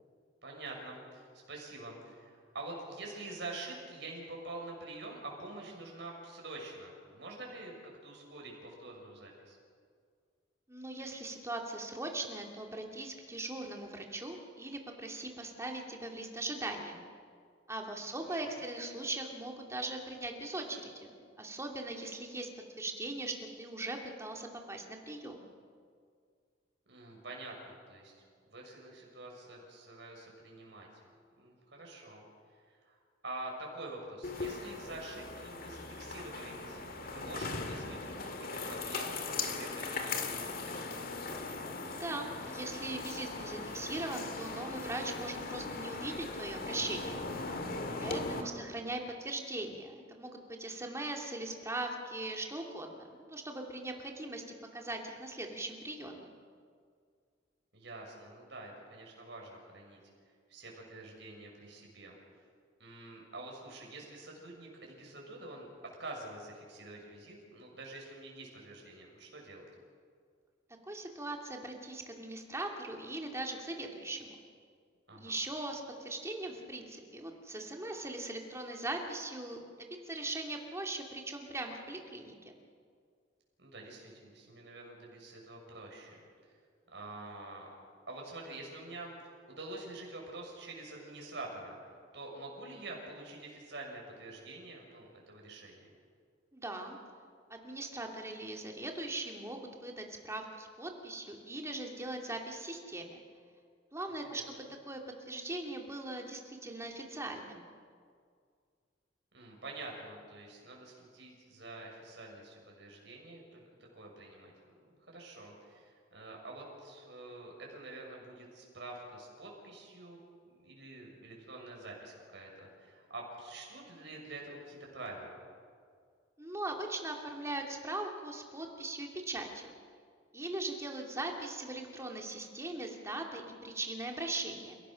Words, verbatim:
Понятно. Спасибо. А вот если из-за ошибки я не попал на прием, а помощь нужна срочно, можно ли как-то ускорить повторную запись? Но если ситуация срочная, то обратись к дежурному врачу или попроси поставить тебя в лист ожидания. А в особо экстренных случаях могут даже принять без очереди, особенно если есть подтверждение, что ты уже пытался попасть на прием. М, понятно. То есть в экстренных ситуациях стараются принимать. М, хорошо. А такой вопрос. Если из-за ошибки не зафиксировали визит, это может вызвать какое-то проблему или требует внимания специалиста? Да, если визит не зафиксирован, то новый врач может просто не увидеть твое обращение. Поэтому сохраняй подтверждение. Это могут быть эс эм эс или справки, что угодно. Ну, чтобы при необходимости показать их на следующем приеме. Ясно. Ну да, это, конечно, важно хранить все подтверждения при себе. М, а вот слушай, если сотрудник регистратуры, он отказывается фиксировать визит, ну, даже если у меня есть подтверждение, ну, что делать? В такой ситуации обратись к администратору или даже к заведующему. Ага. Еще с подтверждением, в принципе, вот с эс эм эс или с электронной записью добиться решения проще, причем прямо в поликлинике. Ну да, действительно, с ними, наверное, добиться этого проще. А, а вот смотри, если у меня удалось решить вопрос через администратора, то могу ли я получить официальное подтверждение, ну, этого решения? Да, администратор или заведующий могут выдать справку с подписью или же сделать запись в системе. Главное, это чтобы Интересно. такое подтверждение было действительно официальным. М, понятно, то есть надо следить за официальностью подтверждения, только такое принимать. М, хорошо. Э, а вот э, это, наверное, будет справка с подписью или электронная запись какая-то. А существуют ли для этого какие-то правила? Но обычно оформляют справку с подписью и печатью. Или же делают запись в электронной системе с датой и причиной обращения.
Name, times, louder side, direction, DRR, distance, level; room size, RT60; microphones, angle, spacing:
voice 1, 0.4-9.6 18.2-18.6 26.9-28.2 28.5-30.9 31.4-32.2 32.7-33.0 33.2-36.9 37.1-38.0 38.3-41.0 48.1-48.6 57.7-60.0 60.5-62.2 62.8-65.7 66.0-69.7 75.1-75.3 83.6-86.6 86.9-87.7 88.1-89.1 89.5-91.7 92.1-95.9 104.3-104.4 109.3-114.5 115.1-120.2 120.5-125.4, right 2 dB, 70° right, -1 dB, 6.6 m, -47 dB
voice 2, 10.7-17.0 17.7-22.5 22.8-25.4 41.8-47.2 48.0-54.4 54.7-56.3 70.8-74.4 75.1-82.6 96.5-97.0 97.5-103.2 103.9-104.6 104.9-107.7 126.4-129.7 130.3-134.8, right 2 dB, 15° right, 2 dB, 2.5 m, -40 dB
sound 1, 34.2-48.4, left 3 dB, 55° left, 2.1 m, -39 dB
30.0 x 17.5 x 6.4 m, 2.1 s
head